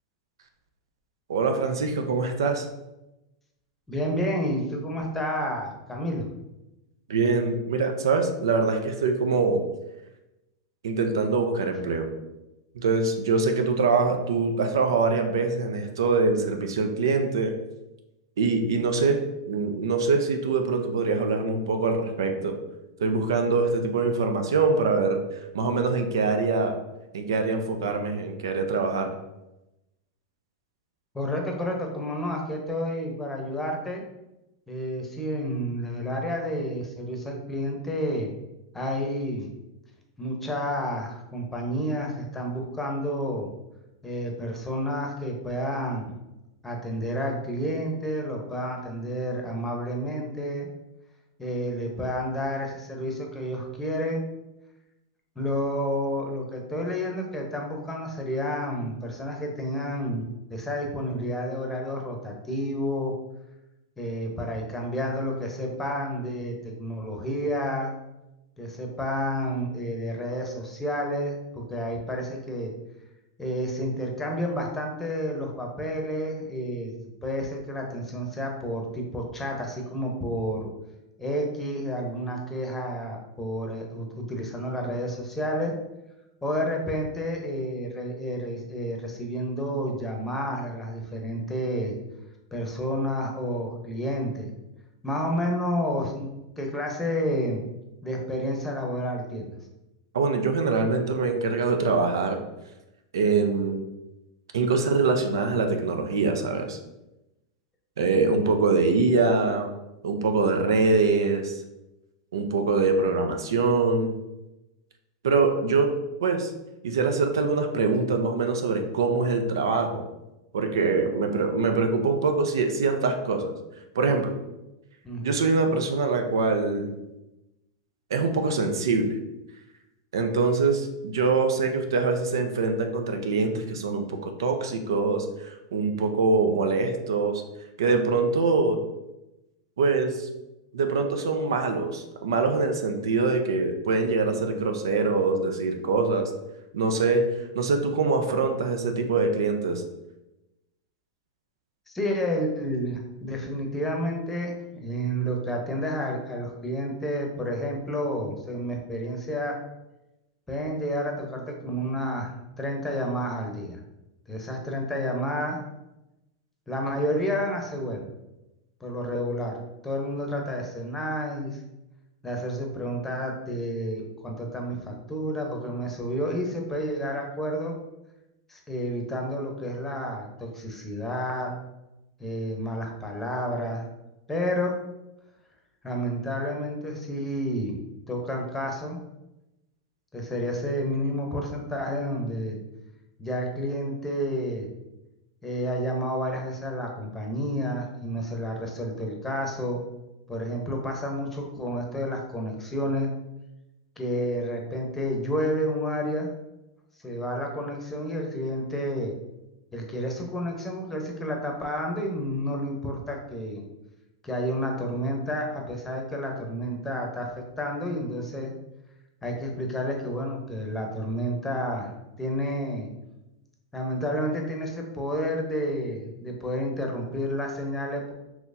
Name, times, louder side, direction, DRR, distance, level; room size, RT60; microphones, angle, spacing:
voice 1, 1.3-2.7 7.1-9.6 10.8-12.1 12.8-17.5 18.4-22.5 23.0-25.2 25.5-26.7 27.1-29.1 100.1-102.4 103.1-103.8 104.5-106.8 108.0-109.7 110.0-111.6 112.3-114.1 115.2-115.9 116.2-116.5 116.8-120.0 120.5-123.5 123.9-124.4 125.2-127.0 128.1-129.1 130.1-137.4 137.8-138.8 139.8-140.3 140.7-146.3 146.7-147.2 147.5-149.8, right 4 dB, 90° right, 6 dB, 0.4 m, -24 dB
voice 2, 3.9-6.3 31.1-34.0 34.7-38.3 38.7-39.5 40.2-43.5 44.0-46.0 46.6-50.7 51.4-54.2 55.4-60.2 60.5-63.1 64.0-67.9 68.6-72.7 73.4-77.0 77.2-80.7 81.2-85.7 86.4-92.0 92.5-94.5 95.0-96.3 96.6-97.6 98.0-99.5 125.0-125.3 151.9-159.6 160.5-163.8 164.3-165.6 166.7-168.1 168.8-171.6 172.2-177.8 178.5-181.5 182.2-183.9 184.3-184.8 185.8-187.7 188.1-189.0 190.1-192.6 193.2-194.7 195.4-199.8 200.3-203.1 204.0-206.3 207.0-209.1 209.7-213.6 214.2-218.5 219.2-222.9 223.7-228.1, equal, 10° left, 1 dB, 0.7 m, -30 dB
3.8 x 2.9 x 2.6 m, 0.95 s
hypercardioid pair, 120°, 2 cm